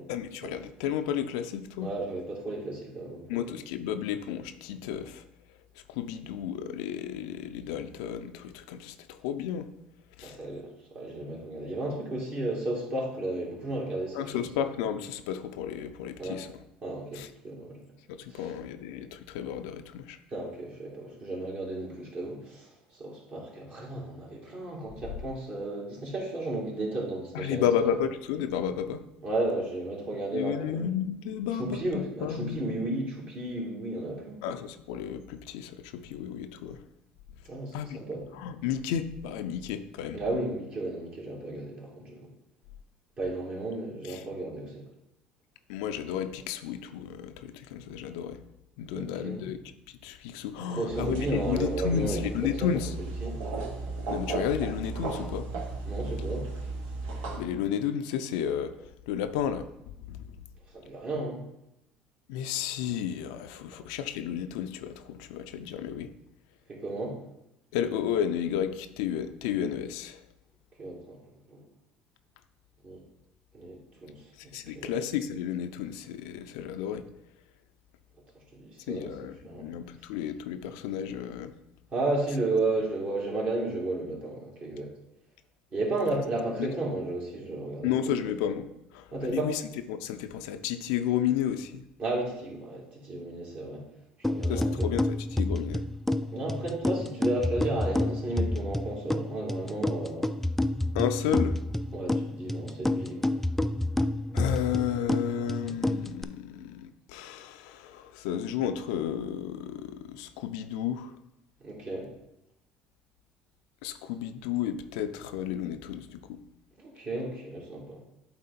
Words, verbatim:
Ah mais tu regardais tellement pas les classiques toi? Ouais, j'avais pas trop les classiques. Hein, donc, Moi tout ce qui est Bob l'éponge, Titeuf, Scooby-Doo, euh, les, les, les Dalton, tous les trucs comme ça, c'était trop bien. ça, ça, j'aimais bien regarder. Il y avait un truc aussi, euh, South Park, là, il y a beaucoup de gens qui regardaient ça. Ah, South Park, non mais ça c'est pas trop pour les, pour les petits Ouais. ça. Ah, ok. Parce que, ouais. C'est un truc pour... Il y a des, des trucs très border et tout machin. Ah, ok, je savais pas, parce que j'avais regardé non plus, je t'avoue. South Park, après, on en avait plein quand tu y repenses. euh, Disney Channel, je suis sûr, j'en oublie des tonnes dans Disney Ah, les Channel aussi. Barbapapa, tu te souviens des Barbapapa? Ouais, ouais, j'ai jamais trop regardé, ouais. Les Choupi, ouais. Ah, Barbapapa. Choupi, oui, oui, Choupi, oui, oui, il y en a plein. Ah ça c'est pour les plus petits, ça, Choupi, oui oui et tout. Ouais. Ah, Ah c'est oui, sympa. Mickey, bah ouais, Mickey quand même. Ah oui, Mickey, ouais, non, Mickey, j'ai un peu regardé par contre, j'avoue. Pas énormément, mais j'ai un peu regardé aussi. Moi j'adorais Picsou et tout, euh, tous les trucs comme ça, j'adorais. Donald Ok. Duck, Picsou. Picsou. Oh, ça Ah oui, aussi, les hein, Looney Tunes, les Looney Tunes. quand j'étais petit. Non, mais tu regardais les Looney Tunes ou pas? Non, c'est quoi? Mais les Looney Tunes, tu sais, c'est euh, le lapin là. Ça me dit rien, hein. Mais si, il faut, faut que je cherche les Looney Tunes, tu vas trop, tu vas, tu vas te dire, mais oui. Et comment? L O O N Y T U N E S. Ok, attends. Les Twins. C'est c'est des Ok. classiques, c'est les Looney Tunes, c'est- ça j'adorais. Attends, je te dis Tu sais, ça, il y a, c'est il y a un peu tous les, tous les personnages. euh, Ah, si, le, ouais, je le vois, j'ai regardé, mais je vois le lapin. Ok, ouais. Il n'y avait pas un lap- lapin crétin, moi, là aussi, je regardais. Non, ça je vais pas moi. Ah, t'avais Mais oui, pas? ça me fait, pen- ça me fait penser à Titi et Gros Minet aussi. Ah oui, Titi, ouais, Titi Rominet, c'est vrai. Je Ça c'est regardais. trop bien, ça, Titi et Gros Minet. Non, après, toi, si tu devais choisir allez, un dessin animé de ton enfance, euh, un vraiment, Un seul. euh, ouais, tu te dis, non, c'est lui. euh, Ça se joue entre euh, Scooby-Doo, Ok, Scooby-Doo et peut-être euh, les Looney Tunes du coup. ok, ok, sympa.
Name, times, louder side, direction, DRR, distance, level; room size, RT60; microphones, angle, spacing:
voice 1, 0.1-1.9 3.3-5.2 5.9-9.7 10.2-10.4 14.1-16.5 17.1-17.3 18.1-20.2 27.3-29.0 30.3-32.8 34.4-36.8 37.7-38.0 38.3-40.2 44.1-44.2 45.7-48.4 48.8-49.6 50.0-52.9 54.1-55.5 57.4-58.7 59.1-60.3 62.3-66.1 67.7-70.2 74.5-77.1 78.9-81.5 86.6-86.7 87.8-88.7 88.9-89.0 89.3-89.6 89.9-91.8 94.5-95.8 100.9-101.6 104.3-111.1 113.8-116.4, left 9 dB, 80° left, 9 dB, 0.5 m, -32 dB
voice 2, 1.8-3.2 10.2-14.3 16.2-16.4 16.8-17.8 18.3-18.5 20.3-27.6 29.2-30.7 31.6-34.4 37.4-38.2 40.1-42.3 43.2-44.9 48.9-49.5 50.6-52.7 53.2-53.4 55.9-56.5 60.7-61.4 66.7-67.2 70.8-71.2 71.5-71.6 72.8-73.0 73.5-74.2 74.7-74.9 78.5-79.1 79.4-79.7 81.9-84.9 85.7-88.2 89.1-89.5 92.0-93.8 94.3-94.9 96.3-100.3 101.9-103.3 111.6-112.1 116.8-118.0, right 2 dB, 45° right, -3 dB, 2.6 m, -33 dB
sound 1, 50.9-57.4, right 3 dB, 75° right, 1.2 m, -35 dB
sound 2, 94.2-106.2, left 1 dB, 5° left, 0.3 m, -29 dB
8.7 x 3.7 x 4.2 m, 0.88 s
hypercardioid pair, 75°, 4 cm